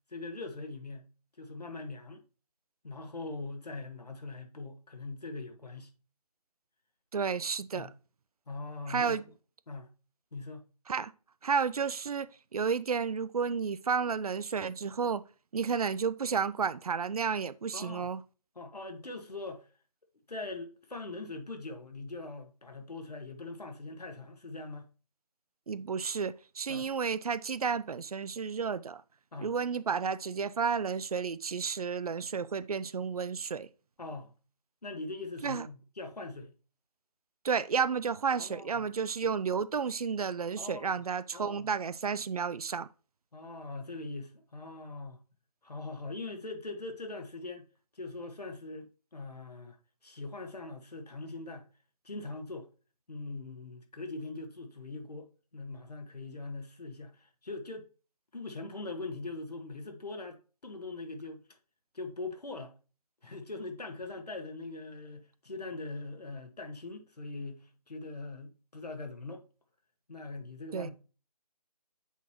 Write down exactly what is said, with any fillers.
这个热水里面就是慢慢凉，然后再拿出来剥，可能这个有关系。对，是的。哦，还有，啊，你说。还还有就是有一点，如果你放了冷水之后，你可能就不想管它了，那样也不行哦。哦哦，就是说，在放冷水不久，你就要把它剥出来，也不能放时间太长，是这样吗？也不是，是因为它鸡蛋本身是热的，啊、如果你把它直接放在冷水里，其实冷水会变成温水。哦，那你的意思是要换水？对，要么就换水，哦、要么就是用流动性的冷水让它冲大概三十秒以上。哦，这个意思。哦，好好好，因为这这这这段时间就说算是啊、呃、喜欢上了吃溏心蛋，经常做，嗯，隔几天就煮煮一锅，那马上可以就让他试一下。就就目前碰到问题就是说，每次剥了动不动那个就就剥破了。就那蛋壳上带着那个鸡蛋的呃蛋清，所以觉得不知道该怎么弄。那个你这个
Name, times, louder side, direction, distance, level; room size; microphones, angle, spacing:
voice 1, 0.1-1.0 1.4-2.2 2.8-5.9 7.7-8.0 8.5-9.2 9.7-9.9 10.3-10.7 17.7-18.1 18.6-19.7 20.3-24.9 26.7-26.9 29.3-29.5 34.0-34.3 34.8-36.5 38.4-38.9 40.6-41.0 41.3-41.7 43.3-45.2 45.6-47.7 47.9-49.8 50.0-51.7 52.0-52.7 53.1-57.9 58.3-61.4 61.9-62.7 63.2-69.4 70.1-70.9, left 3 dB, 90° left, 1.7 m, -42 dB
voice 2, 7.1-7.9 8.9-9.2 10.9-11.1 11.4-15.2 15.5-18.2 25.7-29.0 29.4-33.7 35.4-35.7 37.4-42.9 70.7-70.9, right 6 dB, 70° right, 0.5 m, -32 dB
8.1 x 4.1 x 3.0 m
figure-of-eight pair, 160°, 20 cm